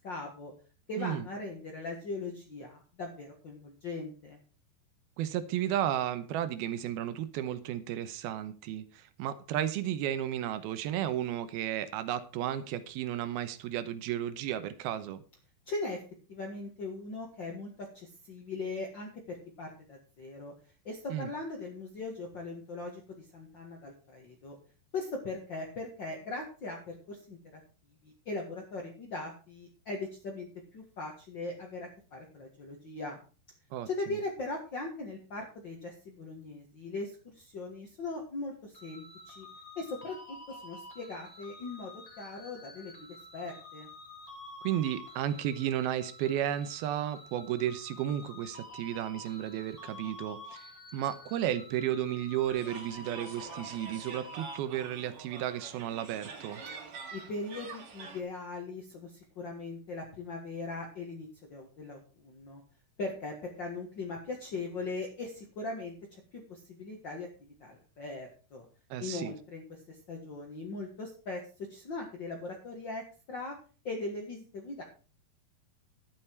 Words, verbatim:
cavo che vanno Mh. a rendere la geologia davvero coinvolgente. Queste attività pratiche mi sembrano tutte molto interessanti, ma tra i siti che hai nominato ce n'è uno che è adatto anche a chi non ha mai studiato geologia per caso? Ce n'è effettivamente uno che è molto accessibile anche per chi parte da zero e sto Mh, parlando del Museo Geopaleontologico di Sant'Anna d'Alfaedo. Questo perché? Perché grazie a percorsi interattivi e laboratori guidati è decisamente più facile avere a che fare con la geologia. C'è da ottimo. dire però che anche nel Parco dei Gessi Bolognesi le escursioni sono molto semplici e soprattutto sono spiegate in modo chiaro da delle guide esperte. Quindi anche chi non ha esperienza può godersi comunque queste attività, mi sembra di aver capito. Ma qual è il periodo migliore per visitare questi siti, soprattutto per le attività che sono all'aperto? I periodi ideali sono sicuramente la primavera e l'inizio de au dell'autunno. Perché? Perché hanno un clima piacevole e sicuramente c'è più possibilità di attività all'aperto. Eh sì. Inoltre in queste stagioni molto spesso ci sono anche dei laboratori extra e delle visite guida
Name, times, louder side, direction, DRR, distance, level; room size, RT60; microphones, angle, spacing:
voice 1, 0.0-0.5 0.9-4.4 15.7-16.0 16.3-20.5 20.8-24.6 24.9-27.6 28.0-33.2 33.8-39.5 39.7-40.2 40.5-43.1 43.3-43.9 57.1-62.6 63.0-68.6 69.0-71.4 71.7-73.5 73.8-74.8, left 3 dB, 50° left, 1 dB, 1.3 m, -40 dB
voice 2, 5.2-15.2 21.1-21.3 33.7-34.2 44.6-50.6 50.9-56.6 68.9-69.3, right 11 dB, 75° right, 12 dB, 2.7 m, -33 dB
sound 1, 38.7-54.6, left 1 dB, 15° left, 1.2 m, -49 dB
sound 2, 52.5-58.2, right 4 dB, 50° right, 2.7 m, -46 dB
11.5 x 9.0 x 4.6 m, 0.36 s
omnidirectional pair, 4.7 m